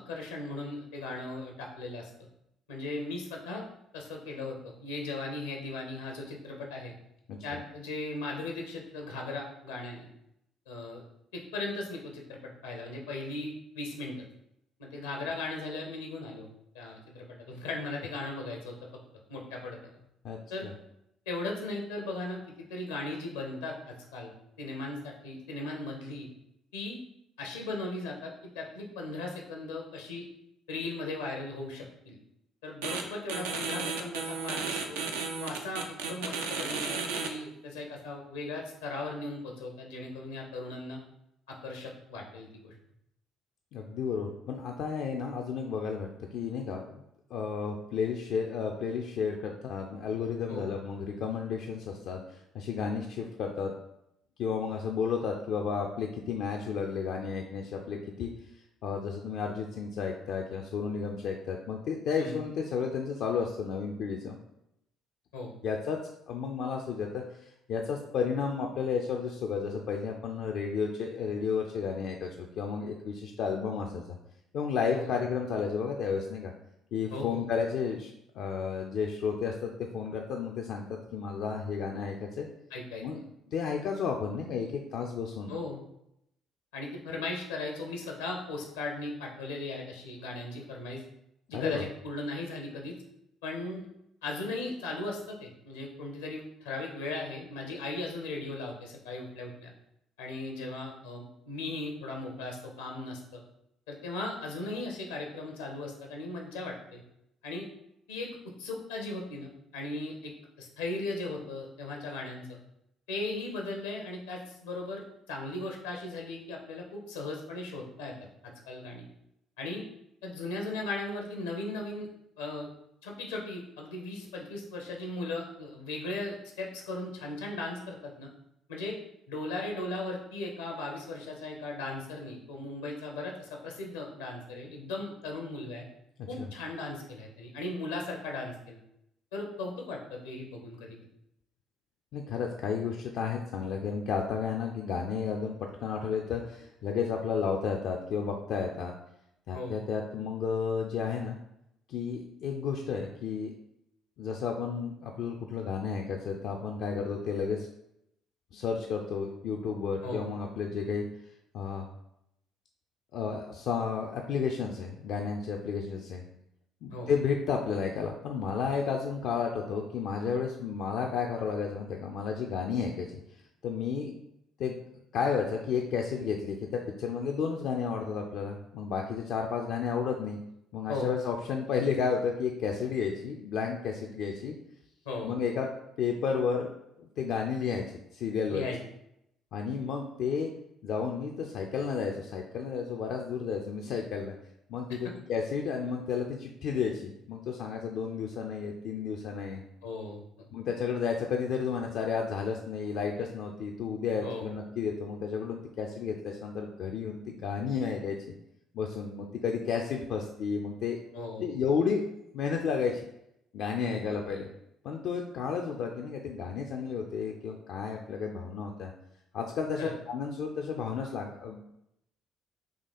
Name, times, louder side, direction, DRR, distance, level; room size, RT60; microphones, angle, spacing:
voice 1, 0.1-2.1 2.7-3.6 3.9-6.9 7.4-10.1 10.7-11.0 11.3-14.2 14.8-16.5 16.7-18.7 19.3-19.9 20.5-20.7 21.3-26.3 26.7-27.0 27.4-30.3 30.7-32.2 32.6-35.0 35.4-41.0 41.5-42.7 50.5-50.7 62.2-62.4 65.3-65.5 74.9-75.1 77.1-77.5 82.7-83.1 85.5-85.8 86.7-91.0 91.5-93.0 93.4-93.8 94.2-99.7 100.2-103.4 103.9-107.0 107.4-107.7 108.1-112.5 113.1-118.3 118.7-119.1 119.6-119.8 120.2-122.1 122.4-122.7 123.0-128.3 128.7-129.0 129.3-135.8 136.3-138.8 139.3-141.0 149.5-149.8 160.0-160.3 166.9-167.1 180.9-181.1 185.0-185.3 188.5-188.8 195.0-195.1 199.8-200.5 204.2-204.5 211.1-211.5 213.8-214.0 219.8-219.9, left 2 dB, 85° left, 1 dB, 0.8 m, -38 dB
voice 2, 7.3-7.6 20.2-20.7 43.7-47.0 47.3-53.7 54.4-58.3 58.8-64.4 65.6-66.0 66.3-67.2 67.7-74.2 74.5-76.5 76.9-82.5 83.0-83.2 83.5-85.6 91.5-91.8 136.2-136.5 142.1-145.5 145.8-148.9 149.5-151.4 151.9-153.6 154.2-157.7 158.5-161.1 161.5-161.9 163.1-166.2 166.8-173.2 173.6-174.1 174.6-174.8 175.1-180.4 180.7-184.6 185.2-185.7 186.0-186.7 187.0-188.7 189.5-190.5 190.8-194.3 194.7-199.6 200.5-208.2 208.7-211.0 211.4-212.0 212.3-213.0 213.5-214.5 214.8-218.9 219.3-221.7, left 6 dB, 65° left, 2 dB, 0.4 m, -32 dB
sound 1, 32.8-33.0 33.3-37.3, right 4 dB, 85° right, 0.5 m, -33 dB
3.8 x 2.9 x 4.2 m, 0.80 s
hypercardioid pair, 55°, 0 cm